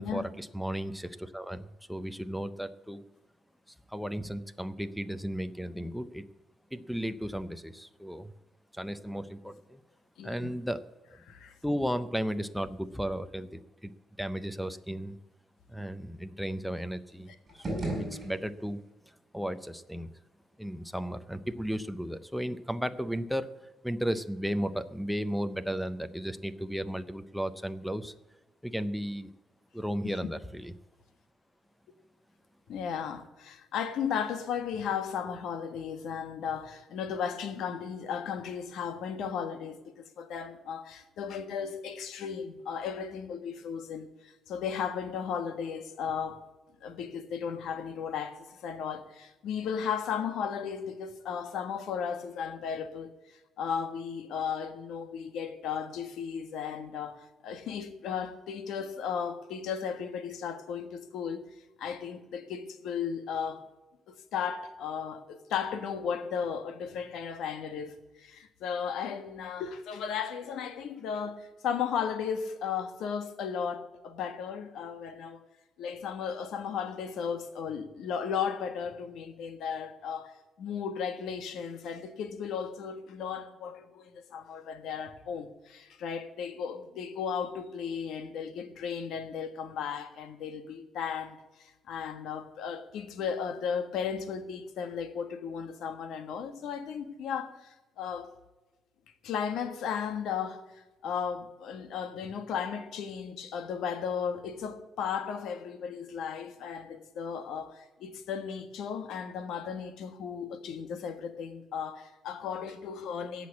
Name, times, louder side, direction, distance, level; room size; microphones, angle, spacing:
voice 1, 0.0-3.0 3.7-6.2 6.7-8.3 8.7-9.8 10.2-10.8 11.6-13.9 14.2-15.2 15.7-18.8 19.1-20.1 20.6-28.1 28.6-29.3 29.7-30.7, equal, ahead, 0.5 m, -35 dB
voice 2, 10.2-10.5 11.3-11.5 30.0-30.1 32.7-39.8 40.2-46.5 46.8-53.1 53.6-61.4 61.8-63.7 64.1-75.4 75.8-98.3 99.2-113.5, left 7 dB, 85° left, 1.4 m, -35 dB
sound 1, 17.5-18.9, right 1 dB, 25° right, 4.5 m, -36 dB
17.0 x 6.1 x 8.5 m
cardioid pair, 175°, 0 cm